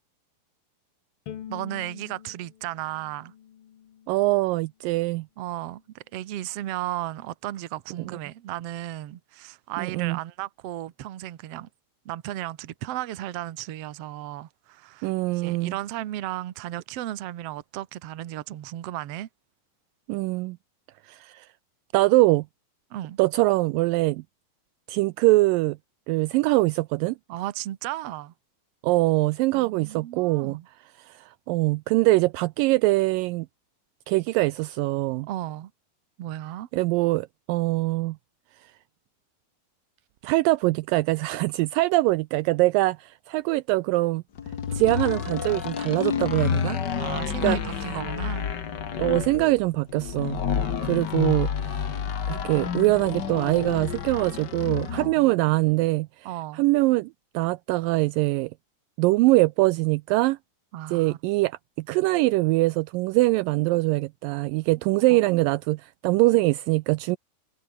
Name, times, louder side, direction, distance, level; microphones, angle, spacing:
Bowed string instrument, 1.3-4.5, left 9 dB, 70° left, 1.2 m, -45 dB
voice 1, 1.5-3.3 5.4-11.7 12.0-19.3 22.9-23.2 27.3-28.3 29.5-30.7 35.3-35.7 36.2-36.7 46.9-48.5 50.5-50.7 54.9-55.5 56.2-56.6 60.7-61.2 65.1-65.5, right 14 dB, 70° right, 1.5 m, -35 dB
voice 2, 4.1-5.3 9.8-10.2 15.0-15.7 20.1-20.6 21.0-21.5 21.9-22.5 23.2-24.2 24.9-25.8 26.1-27.2 28.8-30.6 31.0-33.5 34.1-35.3 36.7-38.2 40.2-44.2 44.7-46.8 47.4-47.6 49.0-50.4 50.8-51.9 52.3-56.3 56.5-58.5 59.0-60.4 60.9-67.2, right 21 dB, 90° right, 1.9 m, -23 dB
sound 1, 44.4-55.2, left 7 dB, 90° left, 0.9 m, -29 dB
omnidirectional pair, 4.5 m